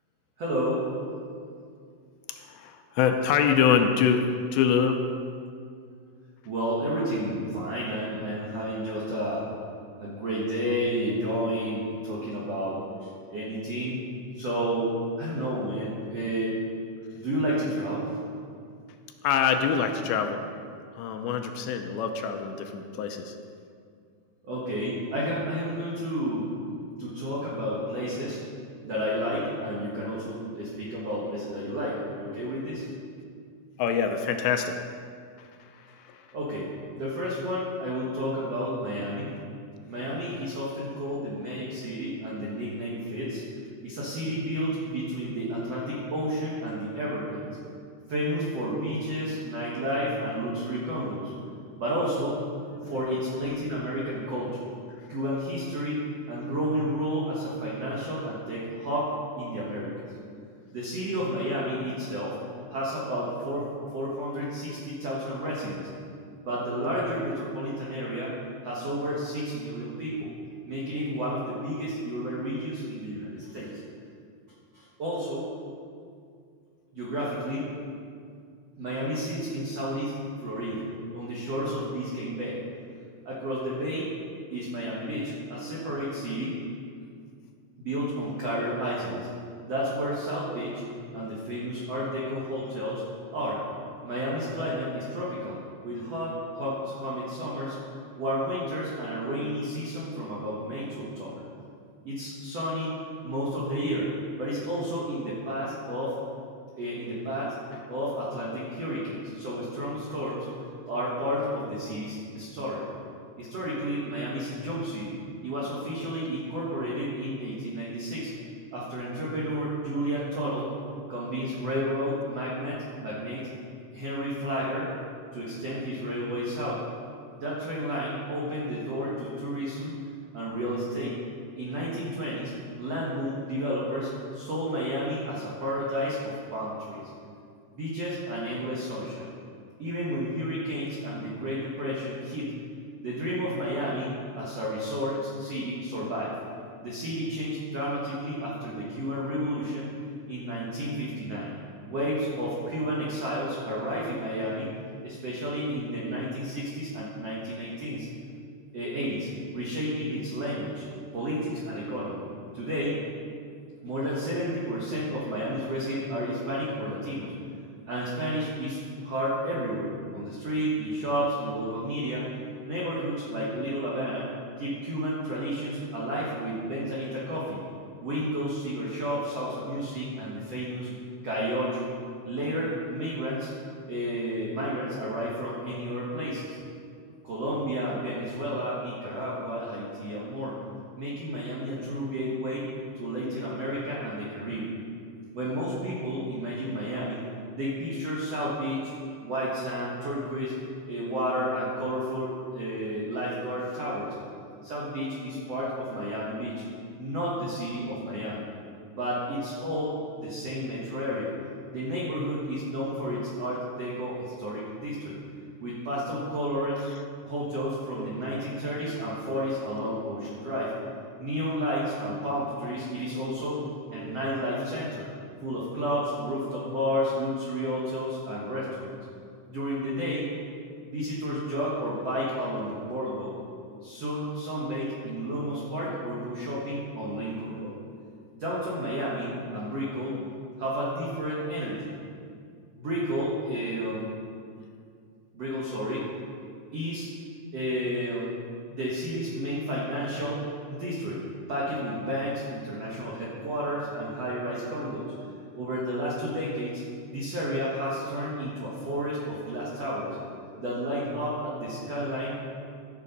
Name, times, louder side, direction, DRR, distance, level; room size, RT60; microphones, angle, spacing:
voice 1, 0.4-0.8 6.4-9.4 10.0-14.0 14.3-16.6 17.1-18.2 24.4-26.5 27.0-28.4 28.8-32.9 36.3-39.3 39.9-43.4 43.8-47.5 48.1-51.3 51.8-52.4 52.7-54.6 55.1-56.0 56.3-60.0 60.7-62.4 62.7-65.9 66.4-68.3 68.6-70.3 70.6-73.7 74.7-75.5 76.9-77.7 78.8-80.9 81.1-82.6 83.2-84.1 84.5-86.6 87.8-89.3 89.6-90.8 91.1-93.0 93.3-93.6 94.0-95.6 95.8-97.8 98.2-101.4 102.0-102.9 103.2-106.2 106.8-107.5 107.9-110.5 110.9-112.8 113.4-115.1 115.4-118.3 118.7-120.7 121.1-123.5 123.9-124.9 125.3-126.8 127.3-129.9 130.3-131.2 131.5-137.1 137.7-139.3 139.8-142.5 143.0-146.3 146.8-149.9 150.3-151.5 151.9-154.7 155.0-158.1 158.7-160.8 161.1-162.2 162.5-163.0 163.8-167.3 167.9-172.3 172.6-174.3 174.6-177.6 178.0-180.9 181.2-181.8 182.2-183.5 183.9-186.6 187.2-190.6 191.0-192.7 192.9-194.7 195.3-197.2 197.5-198.9 199.2-200.5 200.9-204.1 204.6-206.6 207.0-208.4 208.9-211.3 211.7-215.1 215.6-216.8 217.2-220.7 221.2-223.6 223.9-225.1 225.4-229.0 229.5-230.3 230.8-233.3 233.8-237.8 238.3-240.2 240.6-241.9 242.7-244.1 245.3-246.0 246.7-247.1 247.5-248.3 248.7-251.2 251.5-255.1 255.5-256.8 257.1-260.2 260.6-262.3, equal, 75° right, -6 dB, 1.4 m, -31 dB
voice 2, 2.3-5.0 19.2-20.4 21.0-23.3 33.8-34.8 35.6-36.3 52.8-53.0, left 7 dB, 80° left, 6 dB, 2.6 m, -25 dB
14.5 x 6.7 x 5.3 m, 2.3 s
omnidirectional pair, 5.5 m